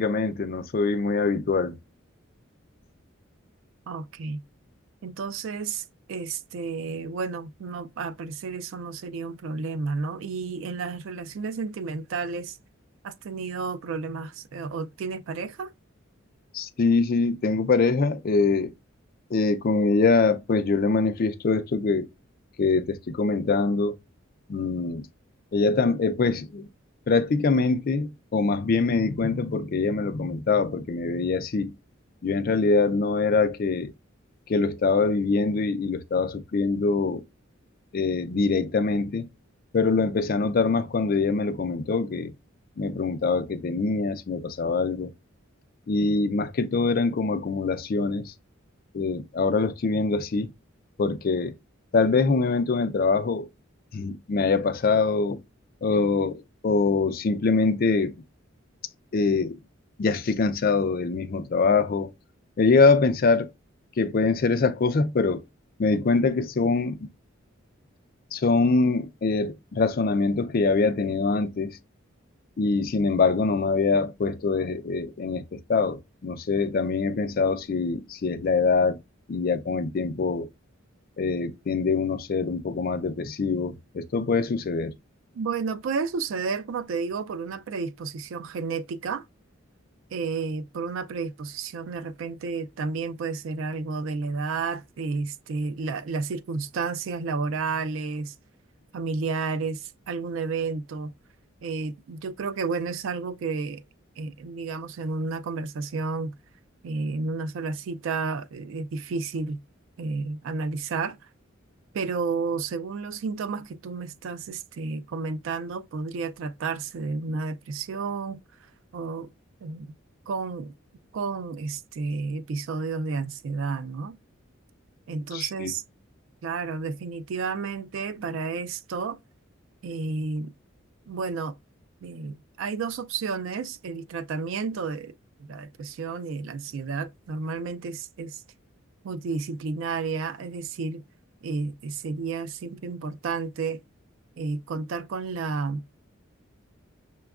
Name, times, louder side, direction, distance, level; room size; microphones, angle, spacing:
voice 1, 0.0-1.7 16.5-18.7 19.3-22.1 22.6-23.9 24.5-25.0 25.5-26.6 27.1-31.7 32.2-33.9 34.5-37.2 37.9-39.3 39.7-42.3 42.8-45.1 45.9-48.3 48.9-50.5 51.0-51.5 51.9-53.5 53.9-55.4 55.8-58.1 59.1-59.6 60.0-62.1 62.6-63.5 64.0-65.4 65.8-67.1 68.3-71.8 72.6-79.0 79.3-80.5 81.2-84.9 125.3-125.7, left 4 dB, 45° left, 0.4 m, -24 dB
voice 2, 3.9-4.4 5.0-12.6 13.0-15.7 85.3-89.3 90.1-98.3 98.9-101.1 101.6-103.8 104.2-106.3 106.8-109.6 110.0-111.2 111.9-118.4 118.9-119.3 119.6-120.0 120.3-120.7 121.1-124.2 125.1-125.8 126.4-129.2 129.8-130.5 131.1-131.6 132.0-135.1 135.5-138.4 139.0-141.0 141.4-143.8 144.4-145.8, right 4 dB, 70° right, 0.3 m, -31 dB
5.9 x 2.2 x 2.3 m
head